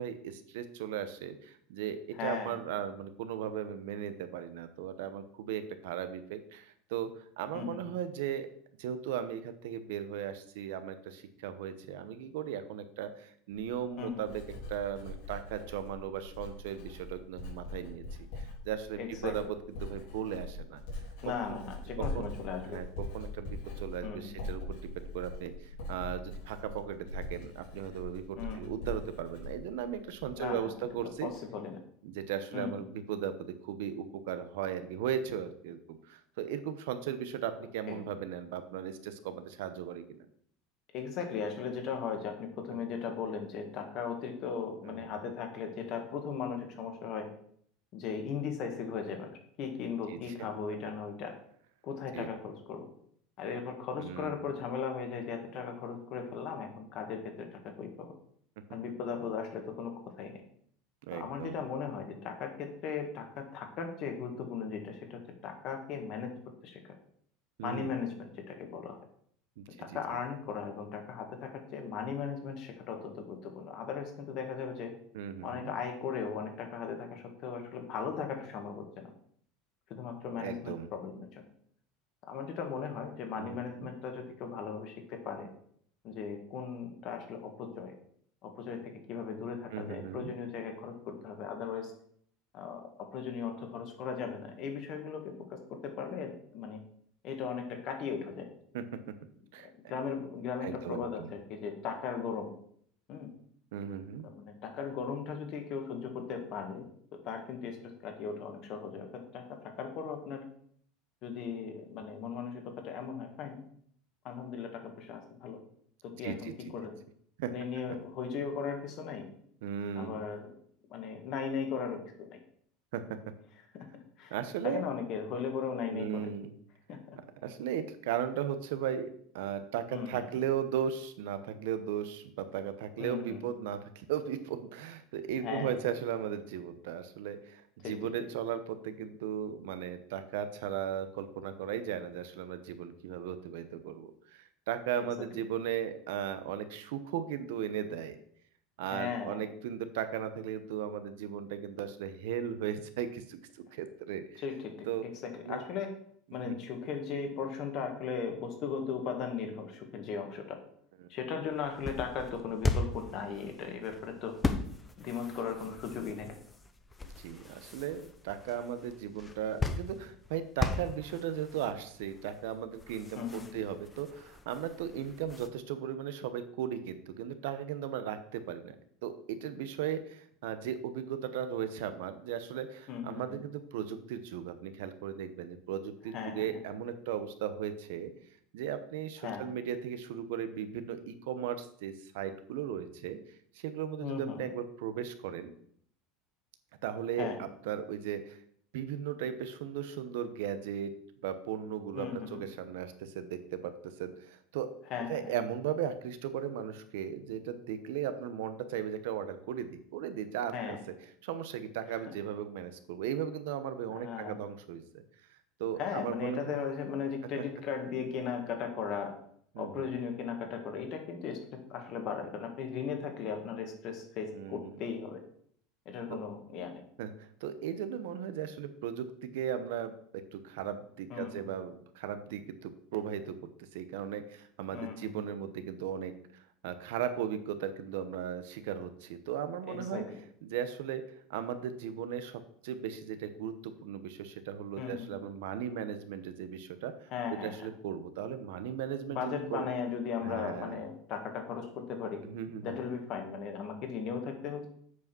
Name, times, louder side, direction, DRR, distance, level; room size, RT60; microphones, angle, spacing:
voice 1, 0.0-8.5 8.8-14.4 14.7-18.0 18.4-20.8 21.5-21.6 22.0-22.3 22.6-31.3 32.0-40.3 42.7-42.8 44.8-45.1 50.1-50.2 52.1-52.3 54.0-54.5 61.1-61.6 67.6-67.9 69.6-70.0 75.1-75.7 80.4-80.9 83.4-83.9 89.7-90.3 98.7-99.0 99.5-99.7 100.6-101.3 103.7-104.3 116.2-116.5 117.4-117.5 119.6-120.2 122.9-123.2 124.3-124.8 125.8-126.5 127.4-148.2 148.8-154.4 154.9-155.0 155.4-155.6 156.4-156.5 161.0-161.1 167.0-178.8 179.0-188.1 188.5-193.2 193.5-195.5 196.8-198.4 198.7-200.9 201.2-204.7 205.1-210.8 211.2-215.0 215.6-216.6 217.4-217.5 219.5-219.9 224.3-224.8 226.1-226.2 227.0-233.4 233.7-240.0 240.4-241.0 241.3-249.7 250.2-250.8 252.2-252.8, right 9 dB, 80° right, 11 dB, 0.9 m, -37 dB
voice 2, 2.2-2.5 7.5-7.8 14.0-14.2 19.0-19.3 21.2-22.8 24.0-24.4 28.4-28.8 30.4-30.7 31.2-31.8 32.5-32.8 37.9-38.0 40.9-47.3 47.9-49.3 49.6-51.3 51.8-52.9 53.4-58.1 58.7-60.4 61.1-66.3 66.6-66.9 67.6-69.0 69.8-74.9 75.4-79.1 79.9-81.4 82.3-85.5 86.0-88.0 88.4-91.9 92.5-96.8 97.2-98.5 99.9-102.5 103.1-103.3 104.2-106.8 107.1-107.8 108.0-110.4 111.2-113.6 114.2-115.6 116.0-117.0 117.5-119.2 120.0-120.5 120.9-122.4 123.7-123.9 124.2-124.4 124.6-126.2 126.9-127.0 129.9-130.2 133.0-133.4 135.4-135.7 137.8-137.9 145.0-145.1 148.9-149.4 154.4-154.7 155.0-155.1 155.5-155.9 156.3-160.6 161.1-164.3 165.0-166.3 173.2-173.5 182.9-183.4 186.1-186.5 189.2-189.4 194.0-194.4 197.2-197.4 201.9-202.4 204.9-205.3 210.5-210.8 213.9-214.4 215.8-219.1 219.6-221.4 221.7-225.2 225.9-226.8 231.1-231.5 234.7-235.1 239.7-240.2 244.8-245.2 247.1-247.5 249.1-252.2 252.6-254.7, left 6 dB, 45° left, 4 dB, 1.8 m, -37 dB
Writing, 13.5-30.6 30.9-31.3, left 2 dB, 80° left, 3.7 m, -42 dB
sound 1, 161.4-175.5, left 3 dB, 10° left, 0.6 m, -38 dB
8.2 x 5.0 x 6.1 m, 0.63 s
supercardioid pair, 160°, 0 cm